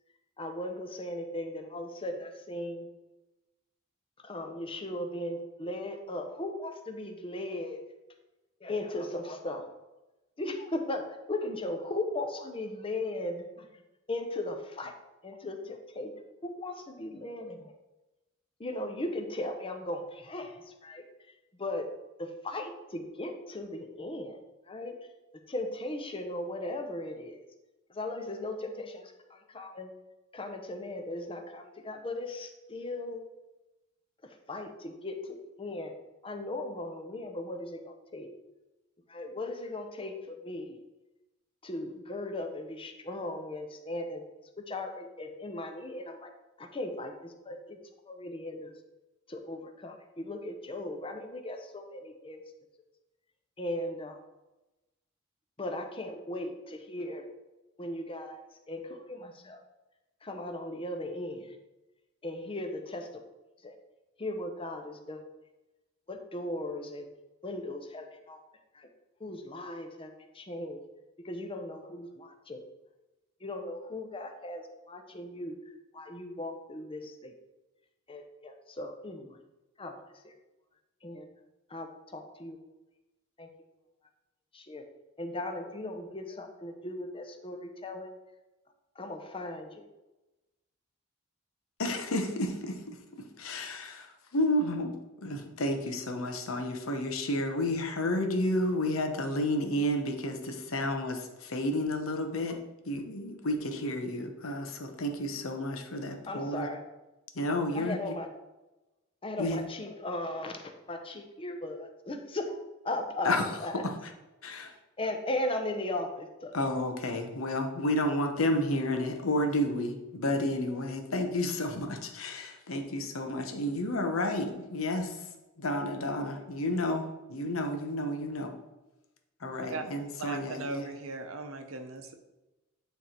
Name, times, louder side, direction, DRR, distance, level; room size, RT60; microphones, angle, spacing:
voice 1, 0.4-2.9 4.2-7.8 8.6-9.7 10.4-13.8 14.1-14.9 15.2-16.1 16.4-17.7 18.6-21.0 21.6-21.9 22.2-24.4 24.7-25.0 25.5-27.4 27.9-29.9 30.3-33.2 34.2-35.9 36.2-38.3 39.1-40.8 41.6-44.2 44.7-46.3 46.6-47.8 48.1-48.7 49.3-52.4 53.6-54.2 55.6-57.2 57.8-58.4 58.7-59.6 60.2-61.6 62.2-63.2 63.6-63.7 64.2-65.2 66.1-67.1 67.4-68.4 68.7-68.9 69.2-70.8 71.2-72.6 73.4-75.6 75.9-77.3 78.1-79.4 79.8-80.0 80.2-80.3 81.0-81.3 81.7-82.6 83.4-83.5 84.5-84.8 85.2-88.1 88.9-89.8 106.3-106.8 107.7-108.3 109.2-112.6 112.8-113.8 114.6-116.5, left 1 dB, 25° left, 5 dB, 0.8 m, -37 dB
voice 2, 91.8-94.9 95.2-102.6 102.8-106.7 107.3-108.0 109.4-109.6 113.2-113.5 113.8-113.9 114.4-114.7 116.5-128.5 129.4-130.9, left 1 dB, 90° left, 5 dB, 1.0 m, -31 dB
voice 3, 130.2-132.1, right 3 dB, 90° right, 7 dB, 0.8 m, -38 dB
9.0 x 3.4 x 4.4 m, 1.0 s
head